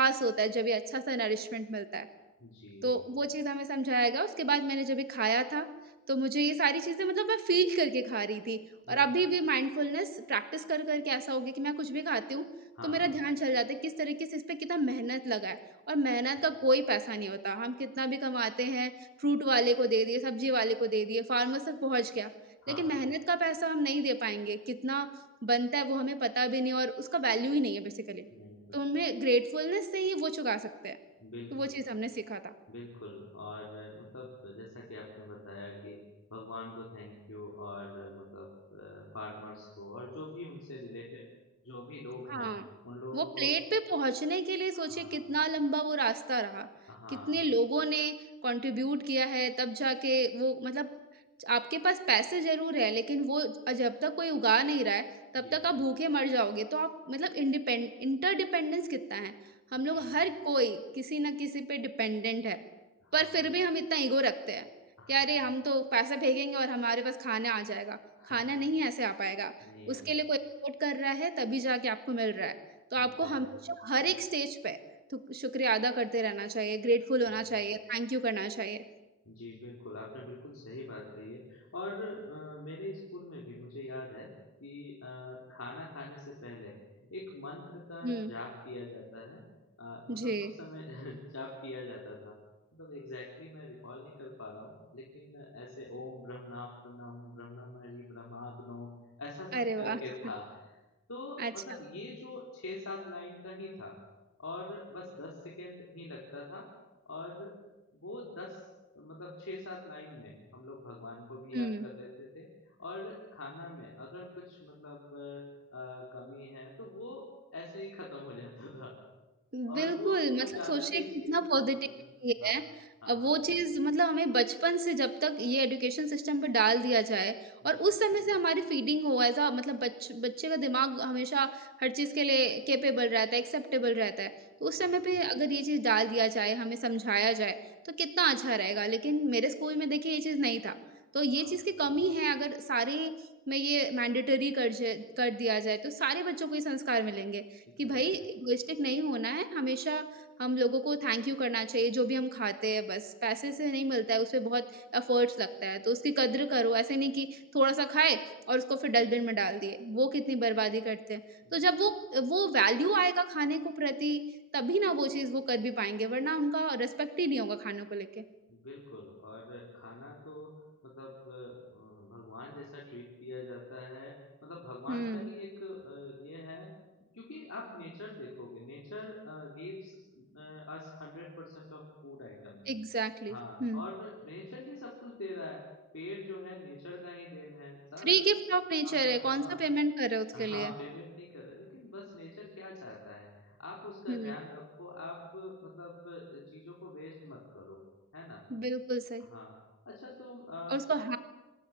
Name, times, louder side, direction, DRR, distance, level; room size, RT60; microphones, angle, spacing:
voice 1, 0.0-2.1 2.8-5.7 6.1-8.6 8.9-12.4 12.8-15.6 15.9-18.9 19.2-22.3 22.7-25.1 25.4-28.2 28.7-31.0 31.5-32.5 42.3-42.6 43.1-46.7 47.3-48.1 48.4-50.9 51.4-55.0 55.3-59.3 59.7-62.6 63.1-64.7 65.1-68.0 68.2-69.5 69.9-72.5 72.9-74.8 75.1-78.8 88.0-88.3 90.1-90.5 99.5-100.0 101.4-101.5 111.5-111.8 119.5-121.8 122.2-122.6 123.1-127.3 127.6-134.3 134.6-137.5 137.9-140.7 141.1-143.1 143.5-147.4 147.8-150.1 150.4-158.2 158.5-161.2 161.5-164.2 164.5-168.2 174.9-175.3 182.7-183.3 183.6-183.8 188.0-190.7 194.1-194.3 198.5-199.2 200.7-201.2, right 3 dB, 45° right, 10 dB, 1.7 m, -30 dB
voice 2, 2.4-3.0 8.9-9.0 12.8-13.0 22.6-22.9 28.3-28.8 31.2-31.8 32.7-36.0 36.3-41.3 41.6-42.6 42.8-43.5 44.7-45.2 46.9-47.3 55.4-55.6 59.9-60.1 63.0-63.5 65.0-65.2 68.2-68.4 69.6-70.0 73.0-73.3 77.2-77.4 79.3-89.4 89.8-92.4 92.7-100.8 101.1-104.0 104.4-106.7 107.1-107.6 107.9-108.7 108.9-117.3 117.5-119.0 119.6-121.4 122.4-122.6 123.0-123.3 127.6-127.7 134.8-134.9 141.3-141.5 147.7-148.0 161.4-161.5 168.5-170.6 170.8-176.7 177.1-182.7 183.3-185.7 185.9-188.2 188.8-189.6 190.3-197.8 198.1-198.4 199.3-199.5 199.9-200.7, left 2 dB, 80° left, -2 dB, 4.1 m, -44 dB
27.0 x 19.5 x 8.5 m, 1.1 s
head